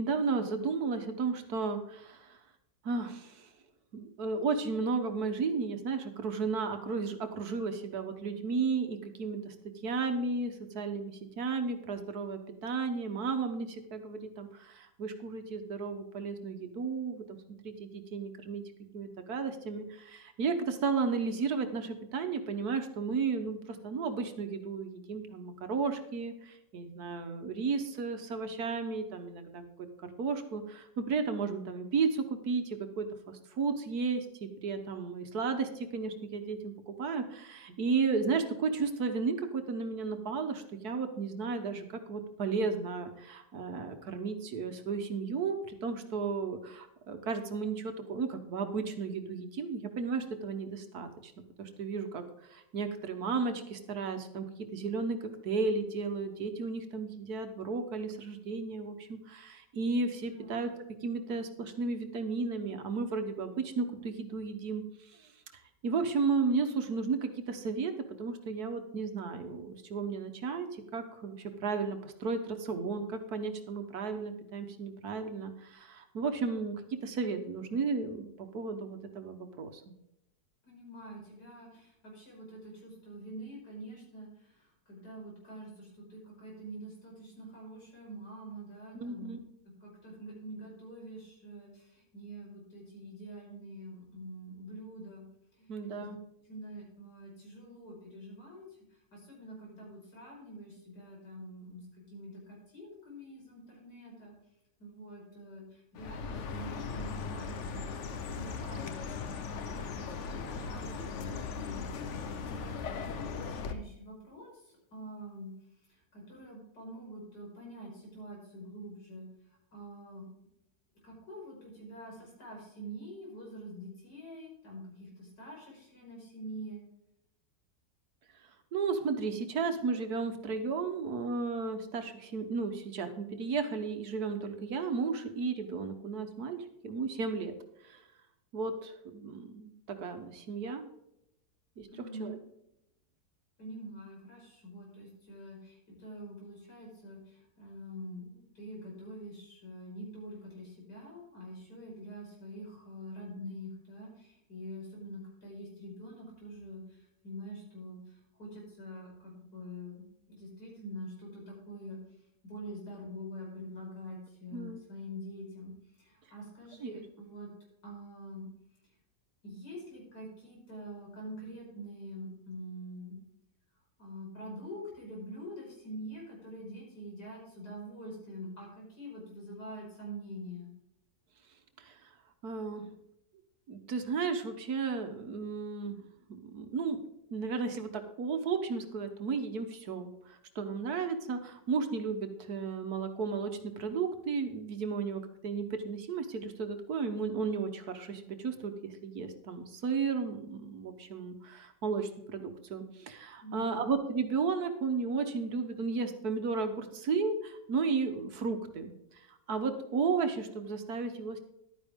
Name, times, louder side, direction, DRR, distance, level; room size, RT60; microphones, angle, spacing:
voice 1, 0.0-2.4 2.8-3.5 3.9-9.5 9.8-17.4 17.6-18.6 18.9-29.9 30.2-51.3 51.6-52.2 52.5-55.2 55.4-60.7 61.0-64.8 65.1-67.9 68.2-79.9 88.9-89.4 95.7-96.2 128.7-137.5 137.8-138.0 138.5-140.9 141.8-141.9 142.2-142.4 164.5-164.8 166.8-167.0 181.8-182.0 182.4-182.9 183.7-186.0 186.4-187.0 187.3-211.4, right 4 dB, 65° right, 7 dB, 1.6 m, -34 dB
voice 2, 80.6-84.6 84.9-89.4 89.8-95.3 95.6-96.1 96.5-98.7 99.1-104.3 104.8-108.9 110.0-115.5 115.9-119.3 119.7-120.3 121.0-126.8 141.9-142.4 143.6-158.0 158.4-162.0 162.4-165.7 166.0-167.5 167.8-168.5 169.4-173.2 174.0-180.7 203.4-203.9, equal, 70° left, -2 dB, 5.6 m, -45 dB
Chirp tweet, 106.0-113.8, left 5 dB, 55° left, 1.0 m, -38 dB
12.0 x 9.5 x 3.6 m, 0.83 s
omnidirectional pair, 1.8 m